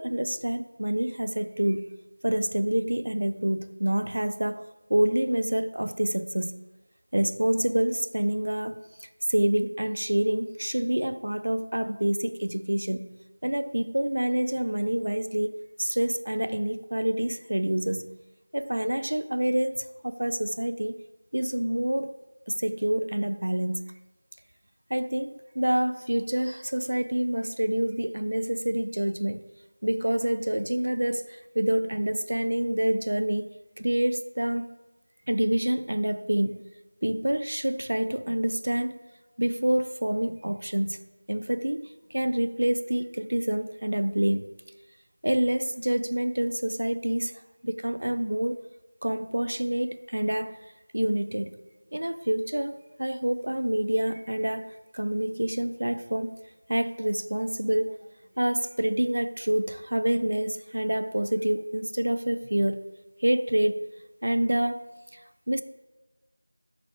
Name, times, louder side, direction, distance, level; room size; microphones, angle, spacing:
voice 1, 0.0-1.9 2.2-4.6 4.9-6.6 7.1-13.1 13.4-18.2 18.5-21.0 21.3-22.1 22.5-23.9 24.9-29.4 29.8-33.5 33.8-34.8 35.3-36.6 37.0-39.0 39.4-41.0 41.3-44.5 45.2-48.6 49.0-50.6 50.9-51.5 51.9-56.4 56.7-58.1 58.4-62.9 63.2-63.9 64.2-65.2 65.5-65.6, right 1 dB, 45° right, 0.3 m, -27 dB
9.0 x 4.8 x 4.4 m
figure-of-eight pair, 180°, 0 cm